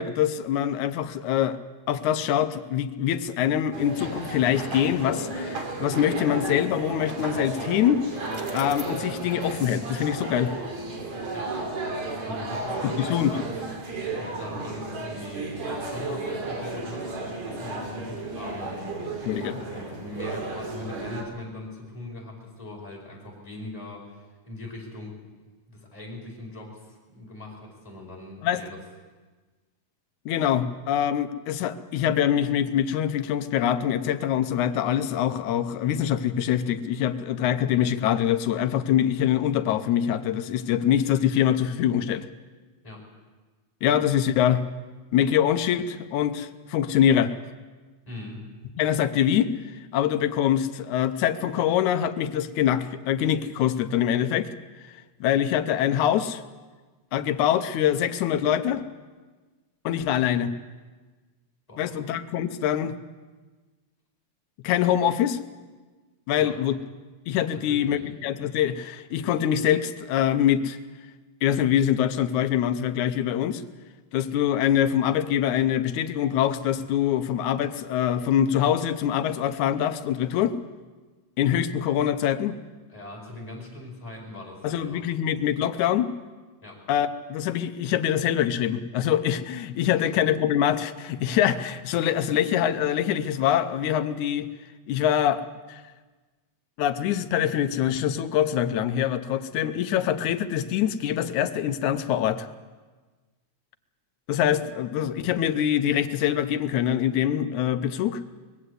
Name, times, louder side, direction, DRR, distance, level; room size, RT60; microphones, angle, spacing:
voice 1, 0.0-1.6 1.9-8.0 8.5-10.5 12.8-13.4 19.3-19.6 28.4-28.6 30.3-42.3 43.8-44.6 45.1-47.3 48.8-49.5 49.9-54.5 54.8-54.9 55.2-56.4 57.1-58.9 59.9-60.5 61.8-62.9 64.6-65.4 66.3-66.8 67.3-70.8 71.4-73.6 74.1-80.6 81.4-82.6 84.6-86.1 86.9-94.5 94.9-95.8 96.8-102.5 104.3-108.2, left 10 dB, 90° left, 11 dB, 2.3 m, -24 dB
sound 1, 3.7-21.2, right 2 dB, 70° right, 4.2 m, -33 dB
Bicycle, 7.7-10.9, right 1 dB, 45° right, 0.3 m, -46 dB
voice 2, 12.2-13.7 14.0-19.0 19.5-25.4 25.7-28.8 42.8-43.0 48.0-48.4 61.7-62.0 66.4-66.6 67.5-68.1 82.9-85.0 86.6-86.8, left 2 dB, 10° left, -2 dB, 5.0 m, -41 dB
21.0 x 15.5 x 8.2 m, 1.3 s
omnidirectional pair, 3.3 m